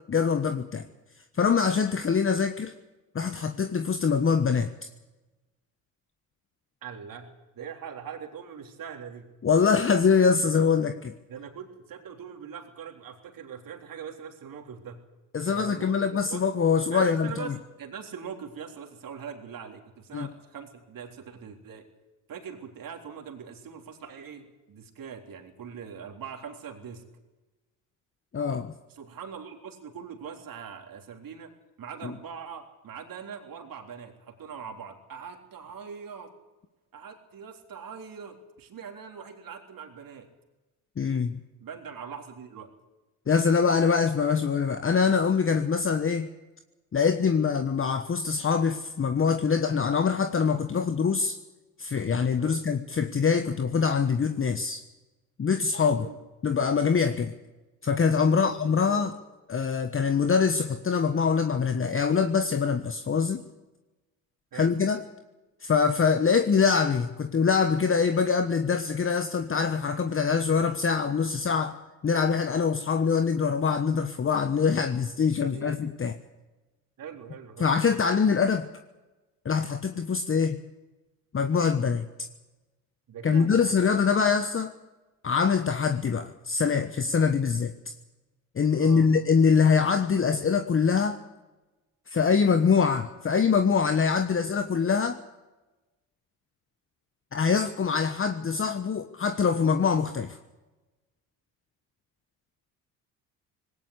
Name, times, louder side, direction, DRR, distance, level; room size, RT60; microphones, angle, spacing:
voice 1, 0.1-0.8 1.4-2.7 3.1-4.7 9.4-11.1 15.3-17.6 20.1-20.3 28.3-28.7 32.0-32.1 41.0-41.4 43.3-46.3 46.9-51.4 51.8-54.8 55.4-56.1 56.4-57.3 57.8-59.1 59.5-63.4 64.5-65.0 65.6-71.8 72.0-76.1 77.6-78.7 79.4-80.6 81.3-82.1 83.2-84.7 85.2-87.7 88.5-91.2 92.1-95.2 97.3-100.4, left 6 dB, 30° left, 8 dB, 1.2 m, -24 dB
voice 2, 6.8-9.3 11.3-15.0 15.4-16.4 16.9-21.9 22.3-27.0 28.9-31.5 31.8-36.3 36.9-40.3 41.6-42.7 52.4-52.6 55.9-56.2 58.3-58.6 58.8-59.1 64.5-64.7 75.4-75.8 77.0-78.0 83.1-83.9 88.8-89.1, right 7 dB, 55° right, 3 dB, 3.8 m, -42 dB
19.5 x 18.0 x 8.3 m, 1.1 s
hypercardioid pair, 55°, 41 cm